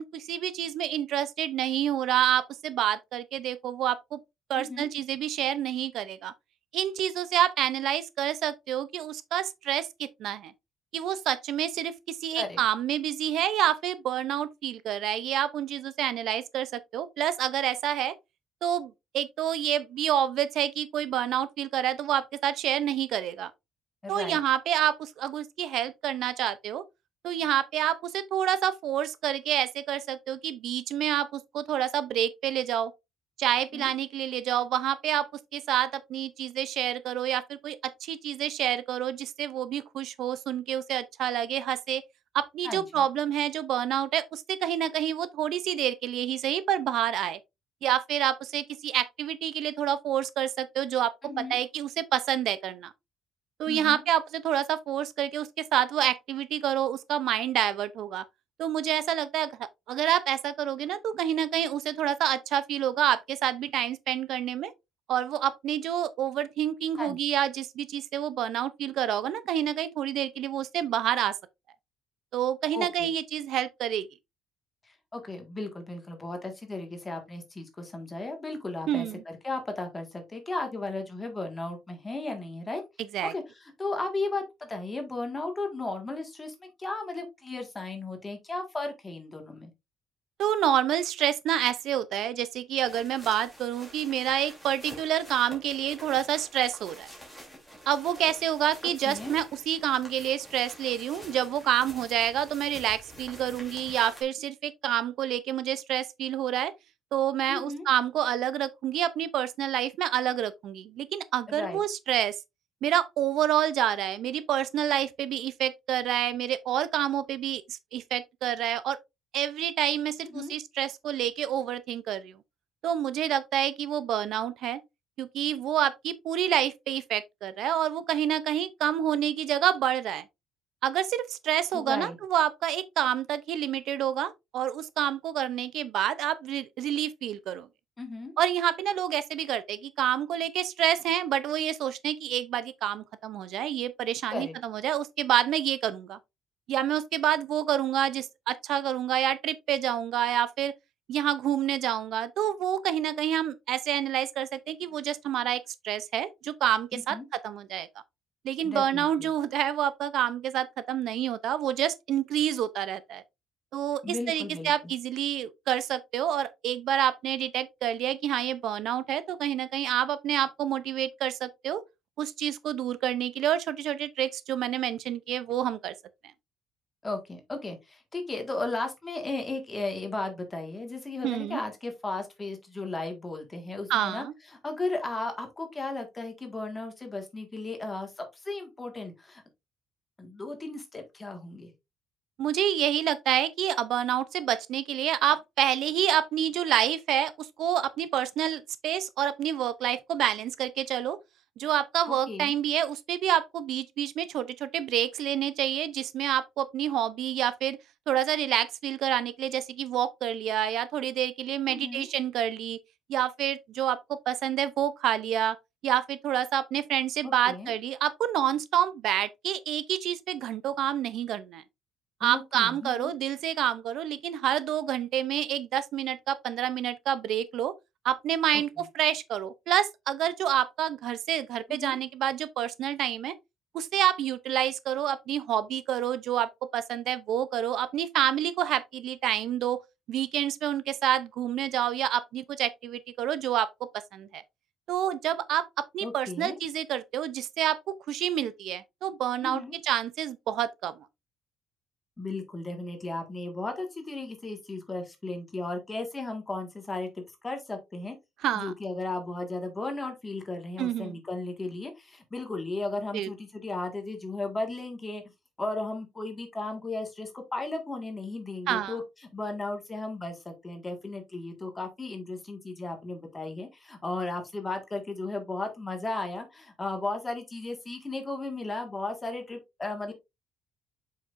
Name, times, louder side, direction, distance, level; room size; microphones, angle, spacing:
voice 1, 0.0-4.2 4.5-6.3 6.7-10.5 10.9-18.1 18.6-23.5 24.1-26.8 27.2-32.9 33.4-42.0 42.3-47.4 47.8-52.9 53.6-58.2 58.6-59.6 59.9-64.7 65.1-71.4 72.3-74.1 78.9-79.2 83.1-83.3 90.4-97.1 97.9-106.7 107.1-112.4 112.8-119.0 119.3-122.3 122.8-124.8 125.2-130.2 130.8-137.7 138.4-146.2 146.7-150.7 151.1-157.2 157.4-157.9 158.4-163.2 163.7-171.8 172.2-175.9 181.2-181.6 183.9-184.3 192.4-201.2 201.6-207.8 208.1-212.8 213.1-215.6 215.8-221.6 222.2-227.7 228.0-233.3 233.7-239.8 240.1-243.7 244.1-244.4 244.9-250.9 258.4-258.7 260.8-261.2 263.1-263.3 268.7-269.0, right 11 dB, 60° right, 0.5 m, -28 dB
voice 2, 4.6-4.9 12.3-12.6 24.0-24.4 33.7-33.9 42.6-43.0 51.2-51.5 53.7-54.0 67.0-67.2 72.7-73.1 74.8-82.8 83.2-89.7 99.0-99.3 107.5-107.8 111.5-111.8 120.3-120.5 131.7-132.2 138.0-138.3 144.3-144.5 156.9-157.2 158.6-159.3 164.0-164.9 177.0-189.4 190.2-191.7 202.1-202.5 211.7-212.1 217.2-217.7 222.2-223.1 228.5-228.6 231.7-232.0 246.0-246.6 249.4-249.8 252.2-258.1 258.5-265.2 265.6-269.0 269.3-280.1, left 2 dB, 15° left, 1.6 m, -35 dB
sound 1, 92.9-104.2, equal, ahead, 2.9 m, -48 dB
7.2 x 5.7 x 2.5 m
cardioid pair, 175°, 0 cm